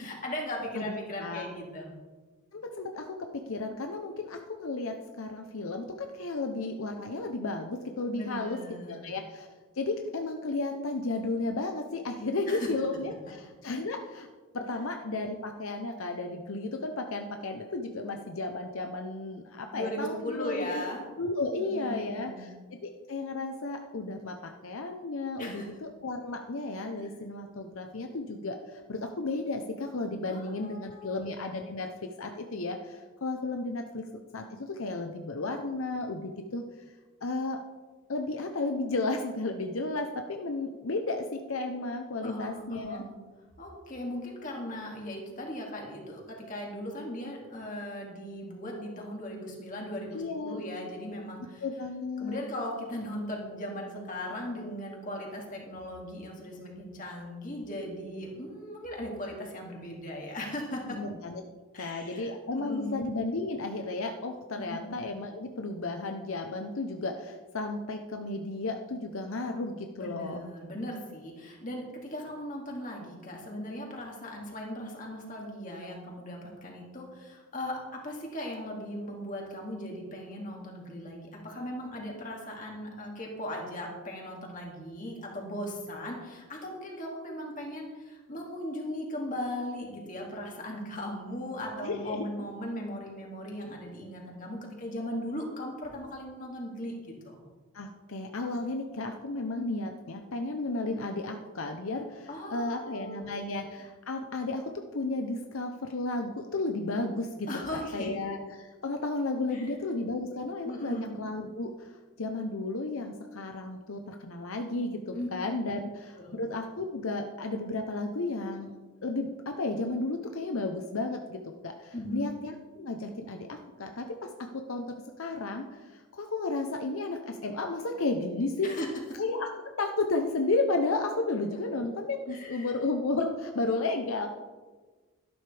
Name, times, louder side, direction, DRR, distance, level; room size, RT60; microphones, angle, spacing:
voice 1, 0.0-1.9 8.2-9.1 12.5-12.7 19.7-21.0 21.6-22.5 25.4-25.7 27.0-27.1 30.3-31.2 42.2-43.1 43.6-51.6 52.2-61.0 61.7-63.0 64.5-64.9 70.0-97.4 102.3-103.2 107.5-108.1 109.5-109.7 110.6-111.2 115.1-115.3 116.2-116.4 121.9-122.3 128.6-128.9 131.5-131.7 132.3-132.7, left 1 dB, 35° left, -1 dB, 2.4 m, -38 dB
voice 2, 0.8-1.5 2.5-3.1 3.5-8.6 8.9-9.5 9.8-14.3 14.5-20.8 21.2-22.5 22.8-31.9 32.2-34.0 34.3-36.6 37.2-37.6 38.1-43.0 50.1-50.6 51.6-52.4 61.0-61.4 61.8-70.4 91.8-92.3 97.7-118.7 119.0-128.7 129.2-134.3, left 2 dB, 75° left, 4 dB, 0.8 m, -33 dB
12.5 x 11.5 x 3.4 m, 1.3 s
head